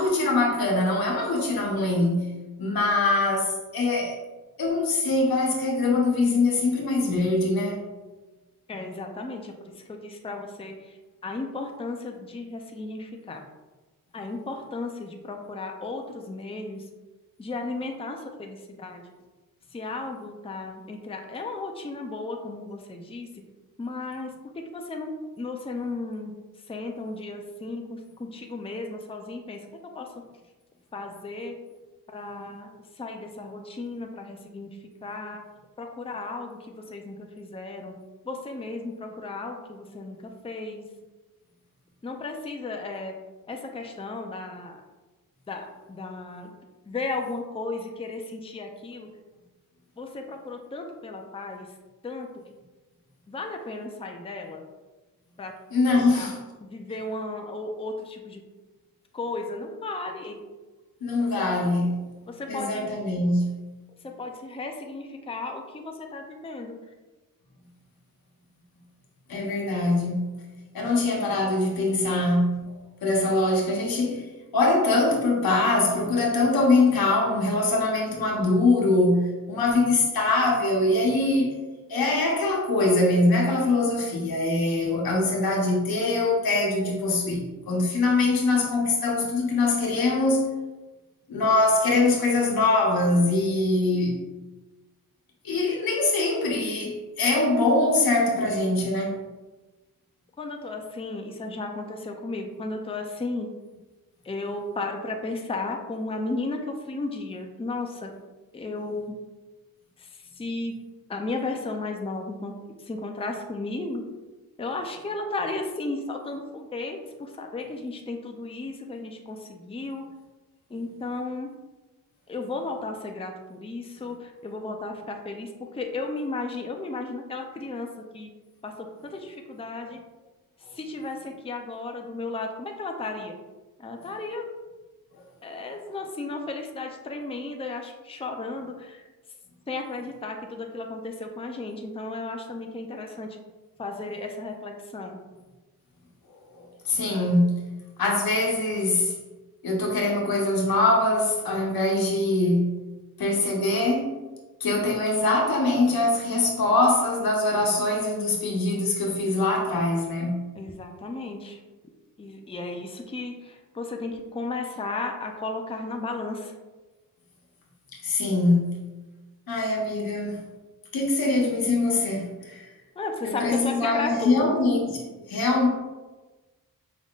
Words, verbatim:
rotina bacana, não é uma rotina ruim, mas, eh, eu não sei, parece que a grama do vizinho é sempre mais verde, né. É, exatamente, é por isso que eu disse para você a importância de ressignificar, a importância de procurar outros meios de alimentar a sua felicidade. Se algo tá entre a é uma rotina boa, como você disse, mas por que que você não não- você não senta um dia assim com contigo mesma, sozinha e pensa: "O que é que eu posso fazer para sair dessa rotina, para ressignificar, procurar algo que vocês nunca fizeram, você mesmo procurar algo que você nunca fez. Não precisa, eh, essa questão da da da ver alguma coisa e querer sentir aquilo, você procurou tanto pela paz, tanto que vale a pena sair dela para Não, tentar viver uma ou outro tipo de coisa? Não vale, não sabe. vale. Você pode Exatamente. você pode ressignificar o que você está vivendo. É verdade. Eu não tinha parado de pensar por essa lógica. A gente ora tanto por paz, procura tanto alguém calmo, um relacionamento maduro, uma vida estável, e aí é, é aquela coisa mesmo, é aquela filosofia. É a ansiedade de ter, o tédio de possuir. Quando finalmente nós conquistamos tudo que nós queremos, nós queremos coisas novas e, e nem sempre é o bom ou certo pra gente, né? Quando eu tô assim, isso já aconteceu comigo, quando eu tô assim, eu paro para pensar como a menina que eu fui um dia. Nossa, eu se a minha versão mais nova encon se encontrasse comigo, eu acho que ela estaria, assim, soltando foguetes por saber que a gente tem tudo isso, que a gente conseguiu. Então, eu vou voltar a ser grata por isso, eu vou voltar a ficar feliz, porque eu me imagino eu me imagino aquela criança que passou por tanta dificuldade, se tivesse aqui agora do meu lado, como é que ela estaria? Ela estaria, eh, assim, numa felicidade tremenda, eu acho que chorando, sem acreditar que tudo aquilo aconteceu com a gente. Então eu acho também que é interessante fazer essa reflexão. Sim, às vezes eu tô querendo coisas novas, ao invés de perceber que eu tenho exatamente as respostas das orações e dos pedidos que eu fiz lá atrás, né? Exatamente. E e é isso que você tem que começar a colocar na balança. Sim. Ai, amiga, o que que seria de mim sem você? Ah, você Eu sabe que eu tô aqui precisava para tudo. realmente, real,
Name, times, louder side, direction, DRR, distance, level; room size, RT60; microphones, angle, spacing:
voice 1, 0.0-2.3 2.6-4.2 4.6-7.8 55.7-56.4 61.0-62.0 62.5-63.5 69.3-70.3 70.7-72.5 73.0-74.2 74.5-81.5 81.9-90.5 91.3-94.1 95.4-99.1 146.5-147.6 148.0-149.1 149.6-152.7 153.2-154.1 154.6-160.4 168.0-168.7 169.5-170.4 170.9-172.7 173.2-174.9 175.3-175.7, left 2 dB, 85° left, -1 dB, 1.0 m, -23 dB
voice 2, 8.7-11.0 11.2-13.4 14.1-16.9 17.4-19.0 19.7-23.3 23.8-26.3 26.7-29.7 29.9-30.1 30.9-31.6 32.1-35.4 35.8-37.9 38.2-40.8 42.0-43.1 43.5-44.8 45.5-46.5 46.9-49.1 50.0-51.7 52.0-52.3 53.3-54.6 55.4-55.5 55.9-56.3 56.6-58.4 59.1-60.4 62.3-62.9 64.0-66.8 100.4-103.5 104.2-108.1 108.5-109.2 110.0-110.7 111.1-112.5 112.8-114.0 114.6-120.0 120.7-121.5 122.3-127.9 128.1-128.3 128.6-130.0 130.7-133.3 133.8-134.5 135.4-139.1 139.7-143.4 143.8-145.2 160.5-161.6 162.2-166.5 173.0-174.6, left 3 dB, 15° left, 3 dB, 0.5 m, -34 dB
5.3 x 3.4 x 2.4 m, 1.2 s
cardioid pair, 75°, 35 cm